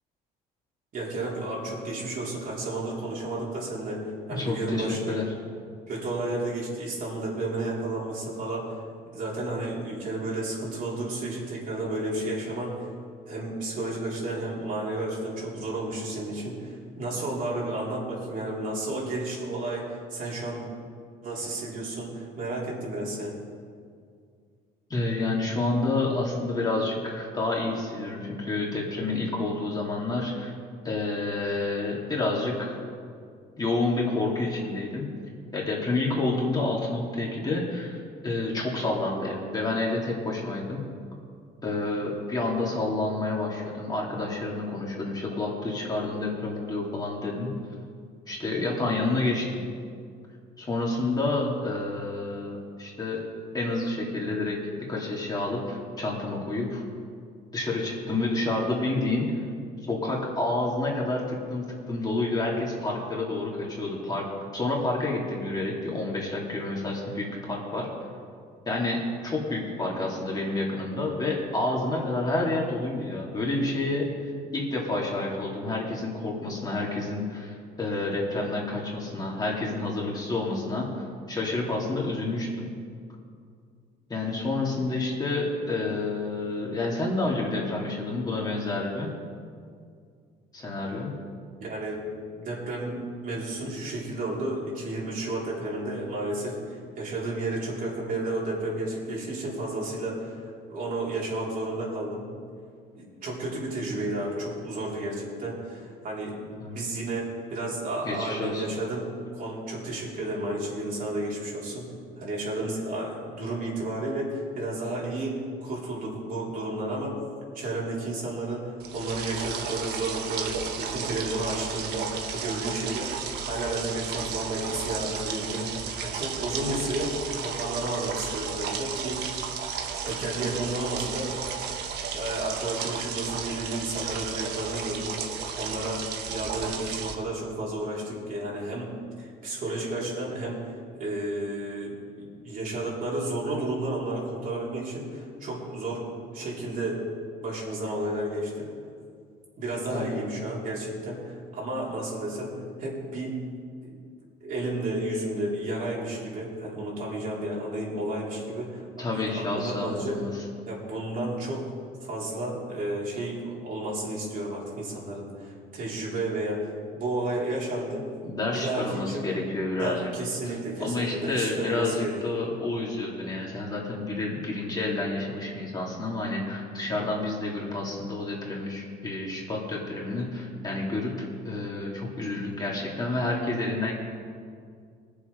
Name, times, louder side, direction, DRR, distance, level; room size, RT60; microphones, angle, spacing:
voice 1, 0.9-5.2 5.9-8.8 9.1-12.7 13.3-20.6 21.2-23.3 91.6-92.0 92.3-102.2 102.9-109.1 109.3-111.9 112.2-117.2 117.5-125.7 126.0-127.1 127.4-129.2 130.1-131.5 132.1-138.9 139.2-147.0 147.4-148.7 149.6-153.4 153.8-154.0 154.4-160.2 160.7-161.7 162.0-168.1 168.5-169.3 169.8-172.2, right 1 dB, 55° right, -5 dB, 4.2 m, -32 dB
voice 2, 4.3-5.2 24.9-30.5 30.8-32.8 33.6-35.1 35.5-40.8 41.6-47.5 48.3-49.6 50.6-53.2 53.5-56.8 57.5-59.4 59.9-64.3 64.5-67.9 68.7-74.1 74.5-80.9 81.3-82.7 84.1-89.1 90.5-91.1 106.6-106.8 108.0-108.6 149.9-150.2 159.0-160.4 168.2-170.1 170.8-183.9, left 2 dB, 25° left, -3 dB, 2.7 m, -29 dB
sound 1, 118.8-137.1, right 7 dB, 75° right, 1.2 m, -33 dB
19.5 x 7.3 x 5.3 m, 2.2 s
cardioid pair, 110°, 17 cm